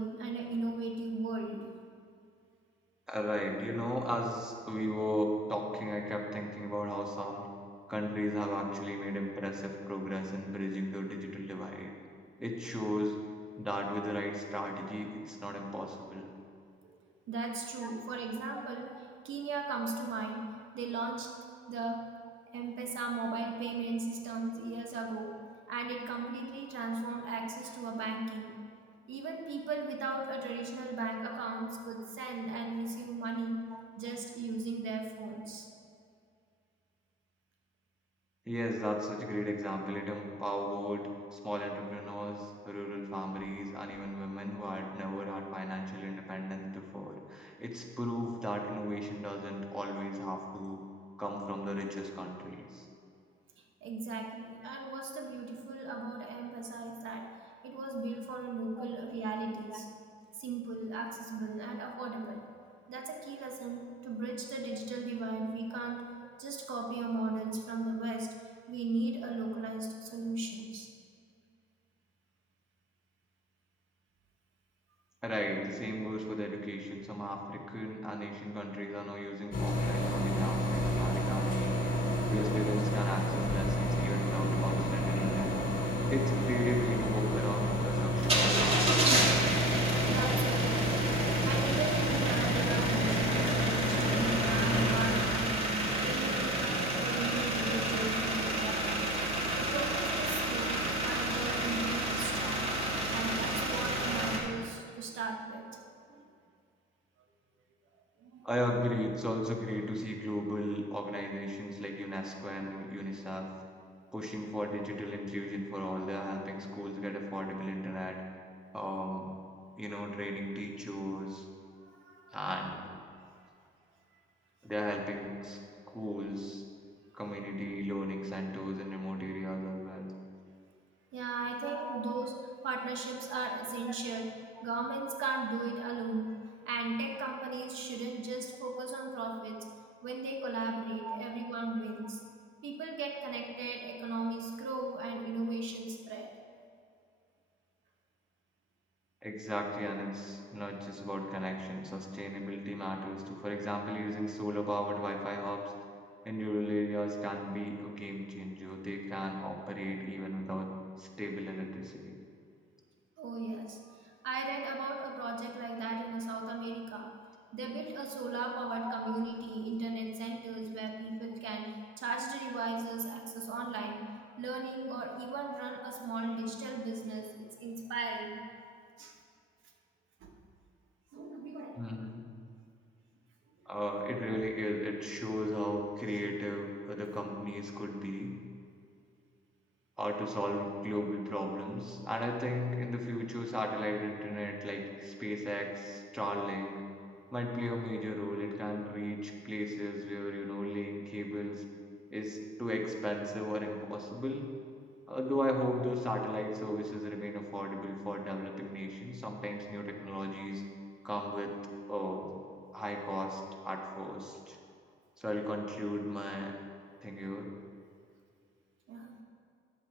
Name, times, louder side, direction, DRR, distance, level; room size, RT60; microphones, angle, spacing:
voice 1, 0.0-1.7 16.8-16.9 17.3-18.9 19.2-20.5 20.7-21.3 21.7-22.1 22.5-25.3 25.7-28.5 29.1-33.6 34.0-35.7 53.6-57.3 57.6-59.9 60.4-62.5 62.9-66.0 66.4-68.3 68.7-70.9 90.1-91.1 91.4-99.1 99.5-106.2 108.2-108.5 121.8-122.4 131.1-132.3 132.6-134.3 134.6-136.4 136.6-139.7 140.0-142.2 142.6-146.3 163.2-167.1 167.5-171.7 172.0-174.0 174.3-178.5 179.0-179.1 180.2-180.3 181.1-181.8 218.9-219.2, right 3 dB, 80° right, 3 dB, 1.3 m, -37 dB
voice 2, 3.1-7.5 7.9-11.9 12.4-13.2 13.6-16.3 17.8-17.9 18.5-18.7 33.7-33.8 38.5-50.8 51.2-52.9 54.6-54.7 58.8-58.9 59.7-59.8 75.2-81.8 82.3-85.6 86.1-89.1 101.0-101.1 108.4-113.5 114.1-118.2 118.7-119.3 119.8-121.4 122.3-122.9 124.6-125.6 125.9-126.6 127.1-130.1 131.6-132.0 133.9-134.0 141.0-141.2 149.2-155.7 156.2-162.2 168.8-169.0 181.8-182.3 183.6-188.4 190.0-196.8 197.3-201.6 202.1-204.5 205.1-210.6 211.0-211.5 211.9-212.3 212.7-214.6 215.2-216.5 217.0-217.5, equal, 5° right, 0 dB, 1.6 m, -36 dB
sound 1, 79.5-95.2, equal, 45° left, 2.2 m, -30 dB
sound 2, 88.2-104.4, right 1 dB, 30° right, 2.2 m, -31 dB
11.0 x 7.0 x 4.8 m, 2.4 s
cardioid pair, 90°, 20 cm